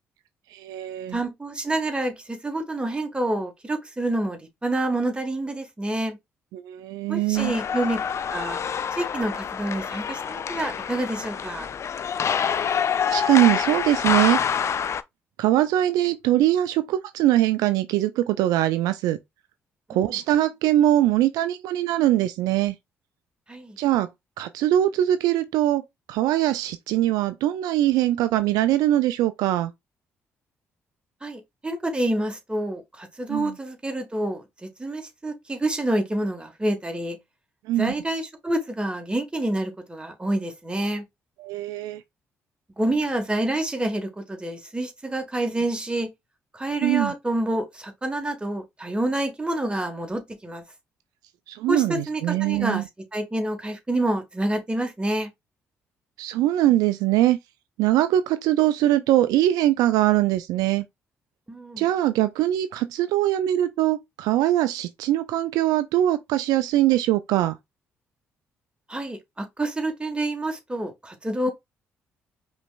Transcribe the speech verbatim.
へえ。散歩をしながら季節ごとの変化を記録するのも立派なモノタリングですね。へもしえ。興味があれば、地域の活動に参加してみてはいかがでしょうか。確かにそうですね。川沿いで鳥や植物の変化に気づくことがあります。こうしうん。た発見もモニタリングになるんですね。はい。じゃあ、活動を続けると、川や湿地にはどんないい変化が見られるのでしょうか？はい。変化で言いますと、活動をうん、続けると、絶滅危惧種の生き物が増えたり、うん。在来植物が元気になることが多いですね。へえ。ゴミや在来種が減ることで水質が改善し、カエルやうん、トンボ、魚など多様な生き物が戻ってきます。こうしたそうなんです積み重ねがね。生態系の回復にもつながっていますね。そうなんですね。長く活動するといい変化があるんですね。うん。じゃあ逆に活動をやめると川や湿地の環境はどう悪化しやすいんでしょうか？はい。悪化する点で言いますと、活動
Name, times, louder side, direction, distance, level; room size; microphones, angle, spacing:
voice 1, 0.5-1.2 6.5-7.5 13.1-14.4 15.4-19.2 19.9-22.8 23.8-24.1 24.4-25.8 26.1-29.7 33.3-33.5 37.7-37.9 41.4-42.0 46.8-47.1 51.5-52.8 56.2-57.4 57.8-60.8 61.8-67.6, right 13 dB, 70° right, 0.4 m, -22 dB
voice 2, 1.1-6.2 7.1-8.0 8.3-8.6 8.9-11.7 19.9-20.1 23.5-23.8 31.2-37.2 37.8-41.0 42.8-46.1 46.5-50.6 51.7-52.8 53.1-55.3 61.5-61.8 68.9-71.5, right 1 dB, 15° right, 1.5 m, -28 dB
sound 1, 7.3-15.0, left 7 dB, 45° left, 0.4 m, -26 dB
5.1 x 3.1 x 2.4 m
hypercardioid pair, 45°, 7 cm